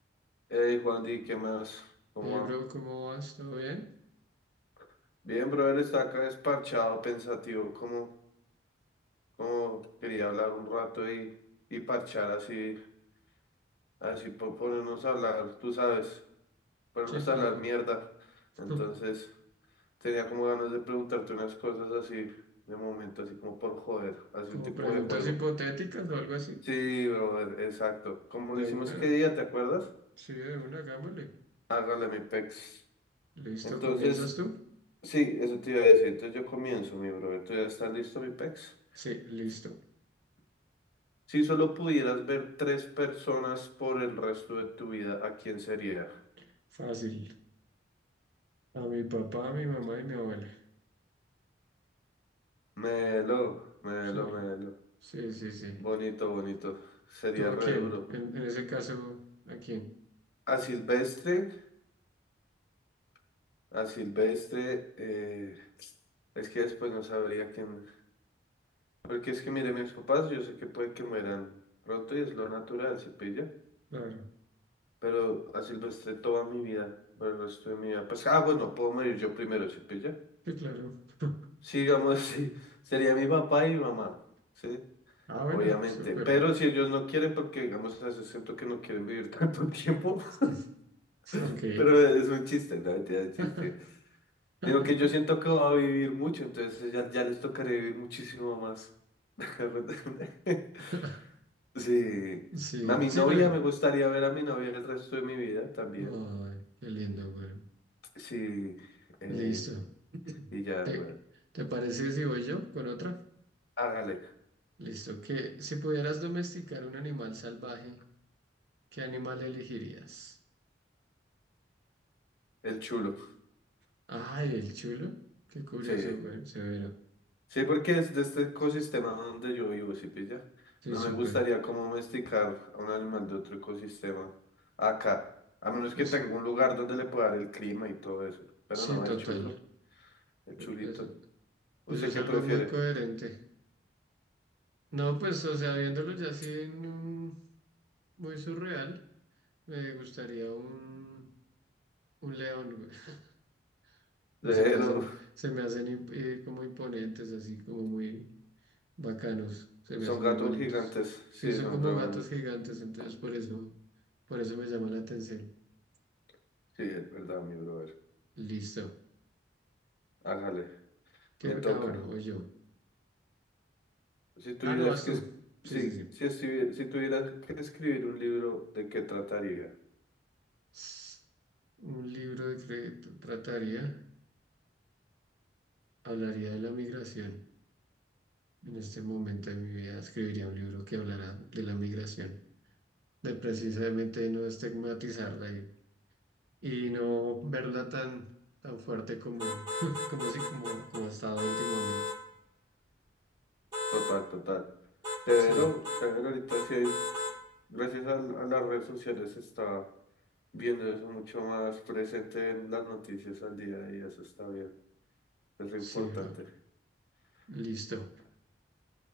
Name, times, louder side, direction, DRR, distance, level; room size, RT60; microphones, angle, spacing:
voice 1, 0.5-1.8 2.2-2.5 5.2-8.1 9.4-11.3 11.7-12.7 14.0-16.2 16.9-18.0 18.6-19.1 20.0-22.3 22.7-25.3 26.7-29.9 31.7-32.8 33.6-34.1 35.0-38.7 41.3-46.2 52.8-54.7 55.8-56.8 57.1-58.0 60.5-61.5 63.7-65.5 65.8-65.9 66.4-67.8 69.1-71.5 71.9-73.5 75.0-76.9 77.2-80.1 81.7-82.5 82.9-84.1 84.6-84.8 85.5-90.5 91.3-91.4 91.8-93.7 94.7-98.9 99.4-100.9 101.7-102.4 102.8-106.2 108.2-108.8 109.2-109.6 110.5-111.1 113.8-114.2 122.6-123.3 125.8-126.1 127.5-130.4 130.9-134.3 134.8-135.2 135.6-138.4 138.7-139.5 140.6-140.9 141.9-142.0 142.3-142.7 154.4-155.1 160.0-162.2 166.8-167.9 170.2-170.7 171.4-171.7 174.4-175.1 175.6-175.9 176.2-179.7 203.9-204.6 205.3-206.9 207.7-209.3 209.6-209.8 210.5-214.1 214.4-214.7 215.6-216.3, left 2 dB, 60° left, 3 dB, 1.2 m, -31 dB
voice 2, 2.2-3.9 17.1-17.6 18.7-18.9 24.5-26.6 28.5-29.1 30.2-31.3 33.4-34.6 39.0-39.8 46.4-46.5 46.7-47.3 48.7-50.6 54.0-54.4 55.0-55.8 57.4-59.9 73.9-74.2 80.5-81.4 85.3-86.3 90.5-90.6 91.3-91.9 93.4-93.7 94.6-94.9 100.9-101.2 102.5-103.5 106.0-107.6 109.3-109.9 110.3-110.5 110.8-111.0 111.5-113.2 114.8-118.0 118.9-120.4 124.1-125.2 125.5-126.9 130.8-131.4 136.0-136.2 138.7-139.5 140.6-141.2 141.9-143.4 144.9-147.4 148.2-149.0 149.7-151.3 152.2-153.2 154.4-155.1 155.4-158.3 159.0-160.9 161.4-163.7 164.3-165.5 168.4-168.9 171.4-172.5 174.6-175.2 175.6-176.1 180.7-181.2 181.8-184.0 186.0-187.4 188.6-192.4 193.2-195.7 196.6-198.3 198.6-202.1 205.5-205.7 215.8-216.4 217.5-218.1, right 1 dB, 65° right, 4 dB, 0.8 m, -36 dB
sound 1, 199.4-201.0 201.4-202.2 203.7-204.2 205.0-206.1 206.5-207.4, left 3 dB, 25° right, 2.6 m, -35 dB
15.5 x 5.2 x 2.4 m, 0.75 s
head